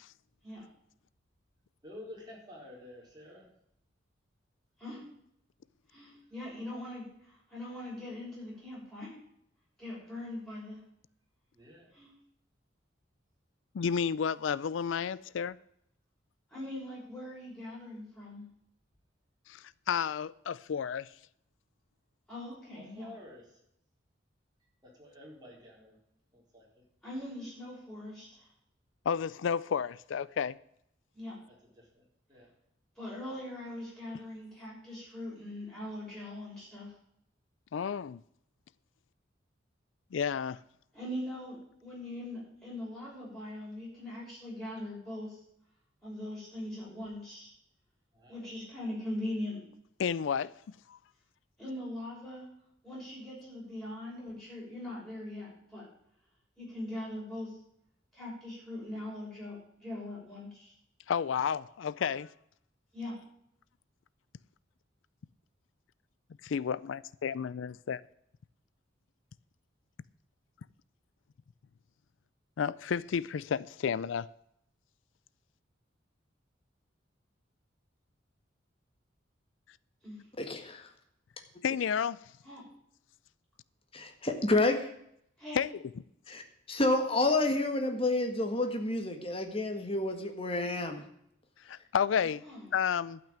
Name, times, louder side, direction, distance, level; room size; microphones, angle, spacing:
voice 1, 1.8-3.5 11.5-11.9 22.7-23.6 24.8-26.0 26.3-26.8 31.8-32.0 32.3-32.5 48.1-48.5, left 1 dB, 20° right, 4.3 m, -50 dB
voice 2, 5.9-9.2 9.8-10.8 11.9-12.1 16.5-18.5 22.3-23.1 27.0-28.5 31.1-31.4 33.0-36.9 40.9-45.4 46.0-47.5 48.3-49.6 51.6-52.5 52.8-55.9 56.6-57.5 58.1-60.7 62.9-63.2 80.0-80.2 82.4-82.7 85.4-85.6 92.4-92.6, left 1 dB, 5° left, 6.3 m, -41 dB
voice 3, 13.7-15.6 19.5-21.1 29.1-30.6 37.7-38.2 40.1-40.6 50.0-50.5 50.9-51.0 61.1-62.3 66.4-68.0 72.6-74.3 81.6-82.2 85.5-85.7 91.7-92.4 92.7-93.2, left 7 dB, 80° left, 0.4 m, -31 dB
voice 4, 80.4-80.9 83.9-84.9 86.3-86.4 86.7-91.0, left 2 dB, 30° left, 1.6 m, -29 dB
12.0 x 6.0 x 8.9 m
head